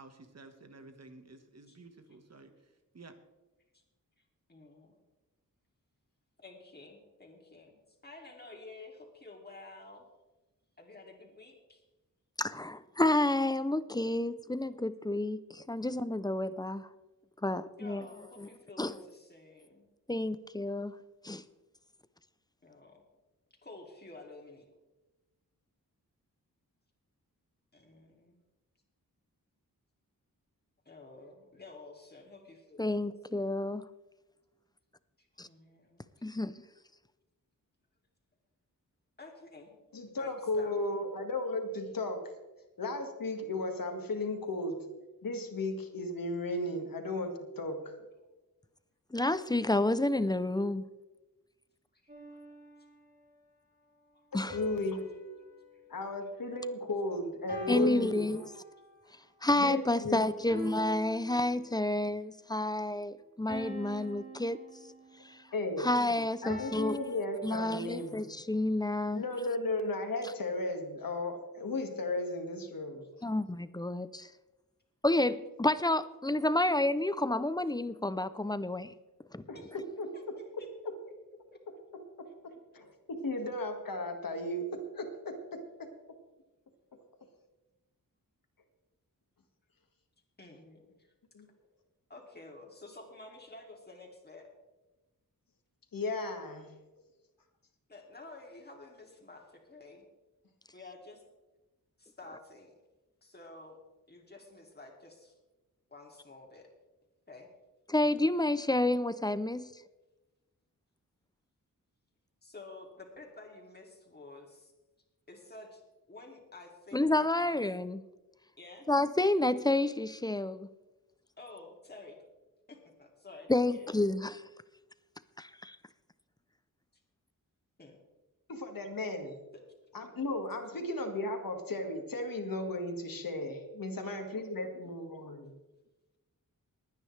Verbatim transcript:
how she serves it and everything is, is beautiful. So, yeah. Mm. Thank you, thank you. Hi, Nanoye, hope you're well. Have you had a good week? Hi, I'm okay. It's been a good week. I'm just under the weather, but yeah. Oh, hope you feel better soon. Thank you. Oh, cold few alumni. Mm. Oh, get well soon. Hope you feel Thank better. you. Mm. Okay. To talk, oh, I don't want to talk. Last week it was I'm feeling cold. This week it's been raining. I don't want to talk. Last week I wasn't in the room. Last week I was feeling cold and Anyways. Hi, Pastor Jemai. Hi, Terence. Hi, married man with kids. Hey, Hi, Asafu. Mommy Katrina. No, no, no, no. I had Terence. Or who is Terence in this room? Oh my God. Oh yeah, but your Minister Mario, you come. I'm money uniform back. Come me way. You don't have character, you. Mm. Okay, well, so so mommy, should I go to the next bit? Yeah. No, you haven't missed much, okay? We are just starting. So you've just missed like just one small bit, okay? Terry, do you mind sharing what I missed? So the bit that you missed was, it said, when I think... Mister Marion. Yeah? So I was saying that Terry should share. Oh, Terry. Sorry. Thank you. For the men. I'm, no, I'm speaking on behalf of Terry. Terry is not going to share. Mister Marion, please let's move on.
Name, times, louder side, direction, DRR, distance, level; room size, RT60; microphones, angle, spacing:
voice 1, 0.0-2.5 2.9-3.1, right 3 dB, 45° right, 7 dB, 1.4 m, -53 dB
voice 2, 4.5-5.0 6.4-7.8 8.0-10.0 10.8-11.8 17.8-19.9 22.6-23.0 23.6-24.7 27.7-28.4 30.8-33.6 35.2-36.3 39.2-39.7 40.2-40.7 51.9-52.4 55.7-55.8 65.3-65.4 80.1-80.2 80.6-80.7 81.5-81.6 82.5-82.6 90.4-91.1 92.1-94.5 97.9-100.0 100.7-101.2 102.0-102.7 103.2-103.8 104.1-105.3 105.9-106.7 107.3-107.5 112.4-114.7 115.3-115.8 116.1-117.6 118.6-118.9 121.4-122.2 122.7-123.9 127.8-128.0 129.5-129.6, left 2 dB, 30° left, 0 dB, 2.7 m, -51 dB
voice 3, 12.4-16.9 17.4-18.0 18.8-18.9 20.1-20.9 21.2-21.4 32.8-33.8 35.4-35.5 36.2-36.6 49.1-50.8 54.3-54.6 57.7-58.4 59.4-64.6 65.2-65.4 65.8-67.0 67.4-69.2 73.2-74.3 75.0-78.9 79.3-79.4 107.9-109.8 116.9-118.0 118.9-120.7 123.5-124.4 125.4-125.8, left 2 dB, 10° left, 14 dB, 0.5 m, -30 dB
voice 4, 39.9-42.3 42.8-44.8 45.2-47.8 54.3-55.1 55.9-58.3 59.6-60.3 65.5-65.9 66.4-68.2 69.1-73.3 79.5-80.3 82.7-85.9 91.3-91.5 95.9-96.7 128.5-129.3 129.9-135.5, left 2 dB, 70° left, 5 dB, 1.8 m, -35 dB
sound 1, 52.1-53.3 54.5-56.9 57.5-59.0 60.5-62.0 63.5-65.4 66.5-68.1, equal, 25° right, 2.9 m, -45 dB
21.0 x 9.6 x 3.3 m, 1.1 s
wide cardioid pair, 105°, 35 cm